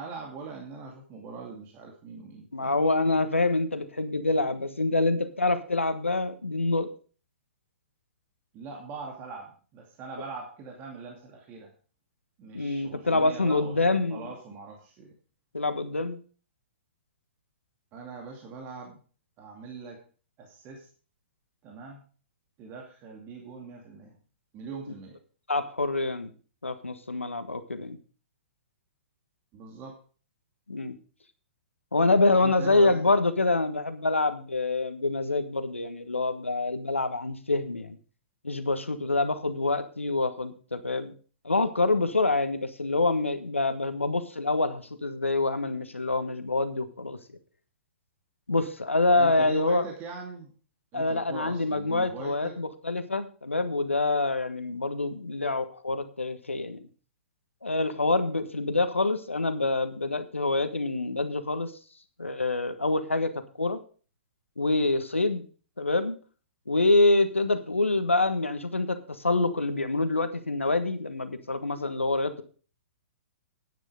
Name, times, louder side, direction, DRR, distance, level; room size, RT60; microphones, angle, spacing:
voice 1, 0.0-2.9 8.5-11.7 12.4-13.8 14.1-15.1 17.9-19.0 19.4-20.0 20.4-20.9 21.6-22.0 22.6-24.2 24.5-25.2 29.5-30.0 32.3-33.1 49.1-50.5 50.9-52.5, right 5 dB, 30° right, 1 dB, 2.5 m, -41 dB
voice 2, 2.5-6.9 12.5-14.3 15.5-16.2 25.5-26.3 26.6-28.0 30.7-31.0 31.9-38.0 38.4-41.1 41.4-47.2 48.5-49.8 50.9-56.8 57.6-61.7 62.2-63.8 64.6-65.5 65.8-66.1 66.7-72.4, left 2 dB, 90° left, 11 dB, 1.3 m, -26 dB
10.0 x 9.6 x 5.0 m, 0.40 s
figure-of-eight pair, 120°, 7 cm